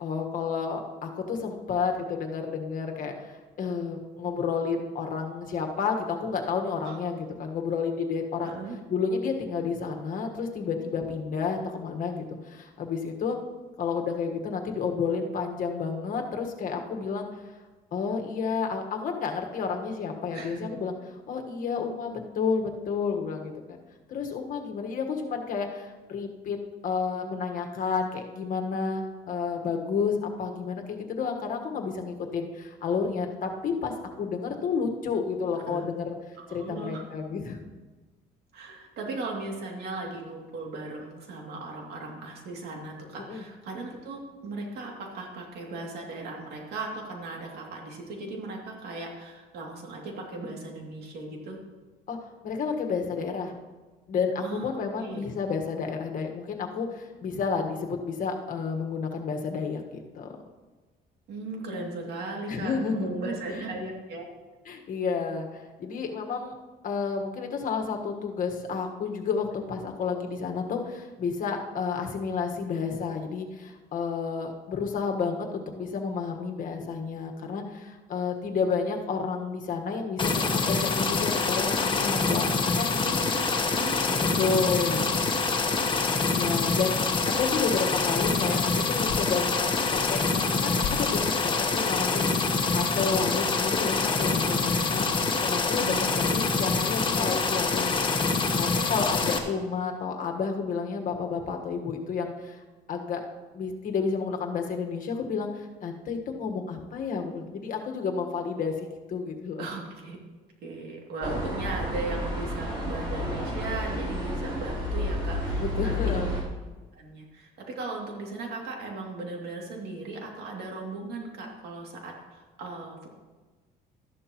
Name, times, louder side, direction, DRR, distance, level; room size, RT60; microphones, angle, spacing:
voice 1, 0.0-8.5 8.9-13.4 13.8-17.3 17.9-20.9 21.3-23.8 24.1-26.6 26.8-36.2 36.5-37.6 43.3-43.4 52.1-52.2 52.4-53.5 54.1-60.4 62.5-63.1 64.7-66.5 66.8-83.4 84.4-85.0 86.2-86.9 87.2-95.1 95.4-102.6 102.9-103.2 103.5-109.7 115.6-116.3, left 5 dB, 55° left, 3 dB, 1.5 m, -31 dB
voice 2, 8.4-8.8 20.3-20.7 35.5-35.9 36.5-37.0 38.5-51.6 54.4-54.7 55.0-55.2 61.3-64.3 83.0-85.8 95.6-96.1 109.6-110.2 110.6-116.1 116.9-123.1, right 3 dB, 70° right, 0 dB, 2.8 m, -37 dB
sound 1, 80.2-99.4, left 4 dB, 30° left, 1.4 m, -26 dB
sound 2, 87.4-88.7 89.1-90.5 90.8-91.7, left 6 dB, 75° left, 1.2 m, -41 dB
sound 3, 111.2-116.4, left 1 dB, 30° right, 4.0 m, -31 dB
13.5 x 11.0 x 3.1 m, 1.3 s
cardioid pair, 110°, 17 cm